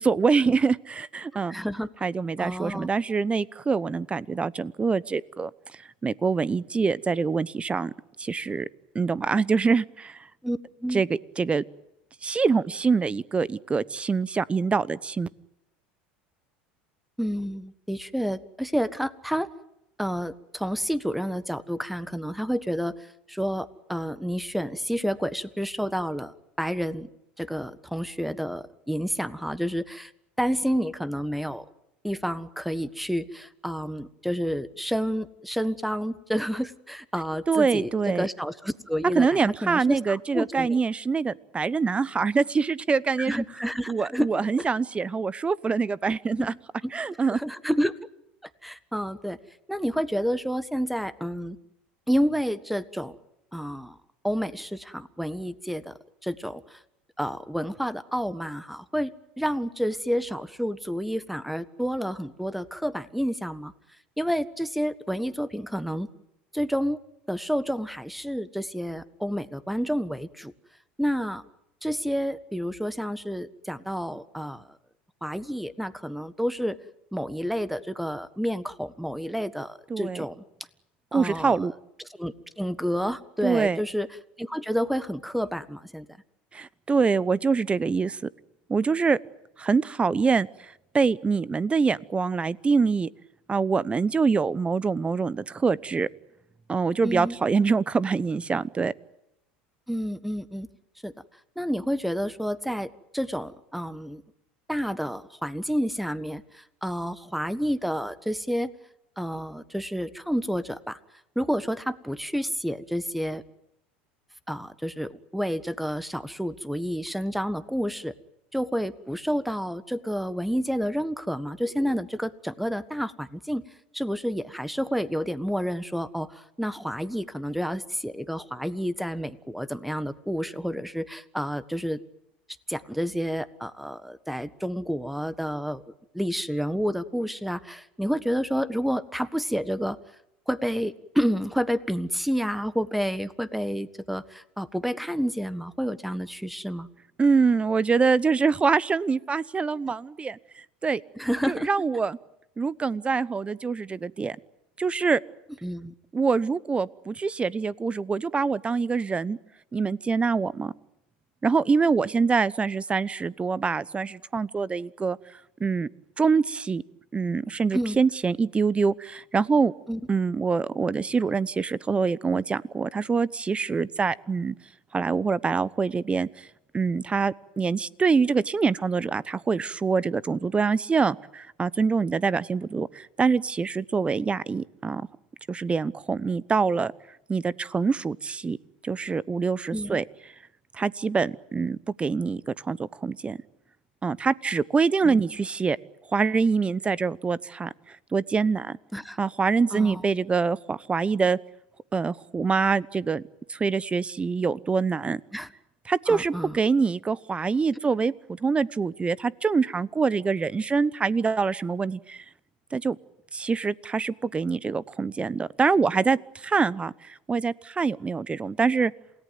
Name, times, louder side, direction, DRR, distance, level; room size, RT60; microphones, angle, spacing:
voice 1, 0.0-1.6 2.0-5.5 5.8-7.9 8.2-8.7 8.9-10.3 10.9-11.1 11.4-11.6 12.2-15.3 37.5-38.3 39.1-43.4 43.9-46.5 46.9-47.4 79.9-80.2 81.1-81.7 83.4-83.8 86.5-88.2 88.7-89.2 89.6-93.1 93.5-96.1 96.7-98.9 147.2-150.4 150.8-151.0 151.5-152.2 152.6-154.4 154.8-155.2 156.1-159.4 159.7-160.7 161.4-165.2 165.6-165.9 166.2-166.8 167.1-169.7 170.1-174.5 174.9-176.5 176.7-185.1 185.5-186.9 187.3-188.6 188.8-190.0 190.7-193.4 194.0-195.8 196.1-198.8 199.2-201.4 201.9-203.2 203.5-205.2 205.9-212.2 212.7-213.0 213.3-218.9, right 5 dB, 20° right, 21 dB, 0.9 m, -25 dB
voice 2, 1.5-1.9 2.4-2.9 10.4-11.0 17.2-19.5 20.0-27.1 27.4-30.1 30.4-31.6 32.0-40.8 43.2-44.3 46.3-46.5 46.8-48.0 48.6-49.4 49.7-51.6 52.1-53.2 53.5-54.0 54.2-55.9 56.2-56.8 57.2-59.1 59.4-63.7 64.2-66.1 66.5-67.0 67.3-70.5 71.0-71.4 71.8-74.6 75.2-76.8 77.1-80.4 81.1-81.7 82.1-84.1 84.4-86.1 97.0-97.4 99.9-100.7 101.0-101.1 101.5-104.2 104.7-108.7 109.2-111.0 111.3-113.4 114.5-118.1 118.5-123.6 123.9-132.0 132.7-135.8 136.1-140.0 140.5-146.9 151.2-151.7 155.6-155.9 167.7-168.0 169.9-170.0 189.7-190.0 195.0-195.3 198.9-199.2 199.7-200.0 205.3-205.5 206.1-206.6, equal, ahead, 15 dB, 1.5 m, -29 dB
28.0 x 18.0 x 9.4 m, 0.83 s
hypercardioid pair, 80°, 5 cm